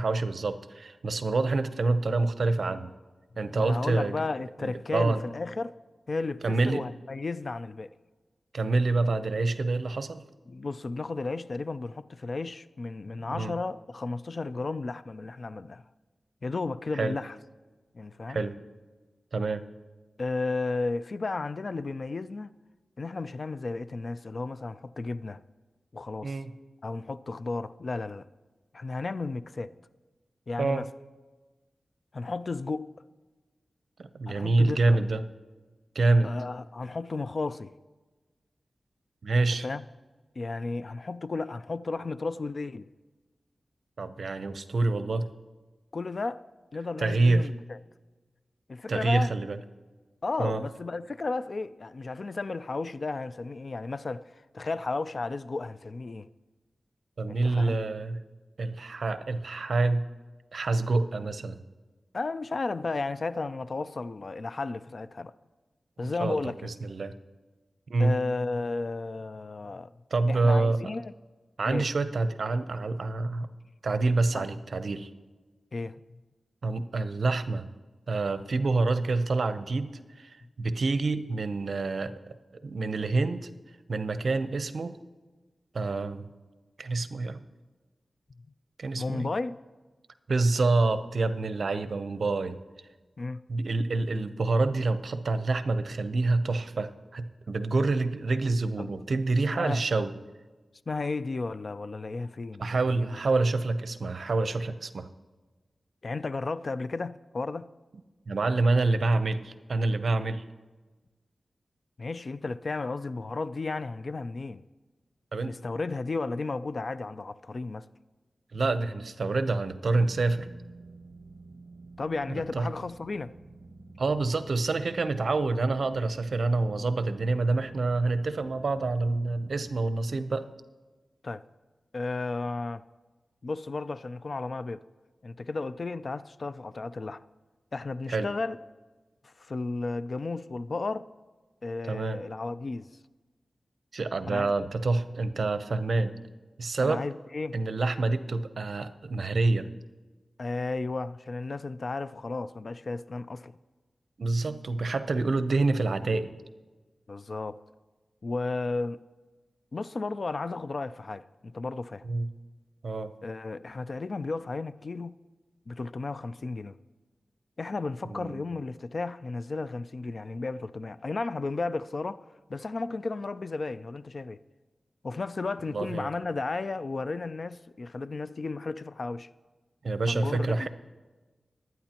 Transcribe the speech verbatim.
حواوشي بالظبط، بس من الواضح ان انت بتعمله بطريقه مختلفه عنه. انت ما انا قلت هقول لك بقى التركية اللي في اه الاخر هي اللي كمل بتفرق لي وهتميزنا عن الباقي. كمل لي بقى بعد العيش كده ايه اللي حصل؟ بص، بناخد العيش تقريبا بنحط في العيش من من امم عشرة ل خمستاشر جرام لحمه من اللي احنا عملناها، يا دوبك كده حلو. بنلحس، يعني فاهم. حلو. تمام. آه في بقى عندنا اللي بيميزنا ان احنا مش هنعمل زي بقيه الناس اللي هو مثلا نحط جبنه وخلاص، امم او نحط خضار. لا لا لا لا. احنا هنعمل ميكسات. يعني مثلا اه هنحط سجق، هنحط جميل، جامد برجر، ده، جامد. آه هنحط مخاصي. انت ماشي. فاهم؟ يعني هنحط كل هنحط لحمه راس وديل. طب يعني اسطوري والله. كل ده نقدر نعمل منه تغيير. ميكسات. الفكره تغيير، خلي بقى. بالك. اه بس اه بقى الفكره بقى في ايه؟ يعني مش عارفين نسمي الحواوشي ده هنسميه ايه. يعني مثلا تخيل حواوشي عليه سجق، هنسميه ايه؟ انت بميل فاهم؟ الح... الحاج حزجقة مثلا. انا مش عارف بقى، يعني ساعتها نتوصل الى حل في ساعتها بقى. بس ان زي ما شاء بقول الله لك كده. بإذن الله. مم. آه... طب احنا آه، عايزين عندي شوية ايه؟ تعديل عن... عن... عن... تعديل بس عليك تعديل. ايه؟ عم- اللحمة آه، في بهارات كده طالعة جديد، بتيجي من آه، من الهند، من مكان اسمه آه، كان اسمه ايه يا رب؟ كان اسمه ايه؟ مومباي. بالظبط يا ابن اللعيبة، مومباي. مم. ال- ال- البهارات دي لو بتحط على اللحمة بتخليها تحفة، هت- بتجر رج- رجل الزبون طب وبتدي ريحة اسمها للشوي. اسمها ايه دي؟ ولا ولا الاقيها فين؟ ولا احاول اجيبها هحاول اشوف منين؟ لك اسمها، هحاول اشوف لك اسمها. يعني انت جربت قبل كده الحوار ده؟ يا معلم، انا اللي بعمل انا اللي بعمل ماشي، انت اللي بتعمل. قصدي البهارات دي يعني هنجيبها منين؟ طب انت، نستوردها دي ولا دي موجودة عادي عند عطارين مثلا؟ لا دي هنستوردها، هنضطر نسافر. طب يعني دي هتبقى حاجة هنضطر. خاصة بينا. اه بالظبط، بس انا كده كده متعود، انا هقدر اسافر انا واظبط الدنيا ما دام احنا هنتفق مع بعض على ال- الاسم والنصيب بقى. طيب. آه بص برضه عشان نكون على ميه بيضاء، انت كده قلت لي انت عايز تشتغل في قطيعات اللحم. احنا حلو. بنشتغل في الجاموس والبقر، آه تمام. العواجيز. انا عايز ده انت تحفة، انت فهمان انا عايز السبب. ان ايه؟ اللحمة دي بتبقى مهرية. ايوه، عشان الناس انت عارف خلاص ما بقاش فيها اسنان اصلا. بالظبط، وحتى بيقولوا الدهن في العتاق. بالظبط. وبص برضه انا عايز اخد رايك في حاجه انت برضه فاهم. مم. اه. آه احنا تقريبا بيقف علينا الكيلو ب تلتمية وخمسين جنيه. احنا بنفكر يوم من مم. الافتتاح ننزلها ل خمسين جنيه، يعني نبيع ب تلتمية. اي نعم احنا بنبيع بخساره، بس احنا ممكن كده نربي زباين، ولا انت شايف ايه؟ وفي نفس الوقت نكون والله عملنا دعايه وورينا الناس، خلينا الناس تيجي المحل تشوف الحواوشي، يا باشا، فتجر فكرة رجل. ح...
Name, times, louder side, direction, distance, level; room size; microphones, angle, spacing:
voice 1, 0.0-2.9 3.4-4.2 4.6-5.2 6.4-6.8 8.5-10.2 13.3-13.6 16.9-17.2 18.3-18.5 19.3-19.6 26.2-26.5 30.6-30.8 34.0-35.2 35.9-36.3 39.2-39.7 44.0-45.3 47.0-47.5 48.9-49.6 50.4-50.6 57.2-58.2 58.6-60.1 60.5-61.6 66.0-67.1 67.9-68.2 70.1-70.8 71.6-73.5 73.8-75.1 76.6-77.6 78.1-82.1 82.5-83.5 83.9-85.0 85.7-86.3 86.8-87.4 88.8-89.3 90.3-92.6 93.5-100.1 102.6-105.1 108.3-110.4 115.3-115.5 118.5-120.5 122.5-122.7 124.0-130.5 138.1-138.3 141.9-142.2 143.9-146.1 146.6-147.0 147.5-149.7 154.2-156.3 162.0-162.3 162.8-163.1 168.0-168.4 175.7-176.1 179.8-180.7, right 3 dB, 70° right, 0.7 m, -27 dB
voice 2, 3.5-5.8 6.1-7.9 10.5-15.8 16.4-17.4 17.9-18.4 20.2-22.5 23.0-25.4 25.9-26.4 26.8-28.3 28.7-29.7 30.5-30.9 32.1-32.9 34.3-35.0 36.2-37.7 39.6-39.8 40.4-42.9 45.9-46.4 46.7-47.8 48.7-49.3 50.2-56.3 57.3-57.8 62.1-65.3 66.0-66.6 68.0-69.9 70.3-71.1 71.7-71.9 74.3-74.5 75.7-76.0 89.0-89.5 93.2-93.4 98.8-98.9 99.5-99.8 100.9-103.1 106.0-107.7 112.0-114.6 115.4-117.9 122.0-123.3 131.2-131.4 131.9-132.8 133.4-134.8 135.2-137.2 137.7-138.6 139.2-141.1 141.6-142.9 144.3-144.5 146.8-147.6 150.4-153.6 157.1-157.6 158.2-159.0 159.7-162.0 163.2-165.2 165.7-166.8 167.6-172.2 172.5-174.4 175.0-179.3 180.1-180.7, left 3 dB, 55° left, 0.4 m, -33 dB
sound 1, 119.9-129.8, right 3 dB, 55° right, 1.0 m, -51 dB
22.5 x 9.4 x 2.9 m
wide cardioid pair, 65°, 0 cm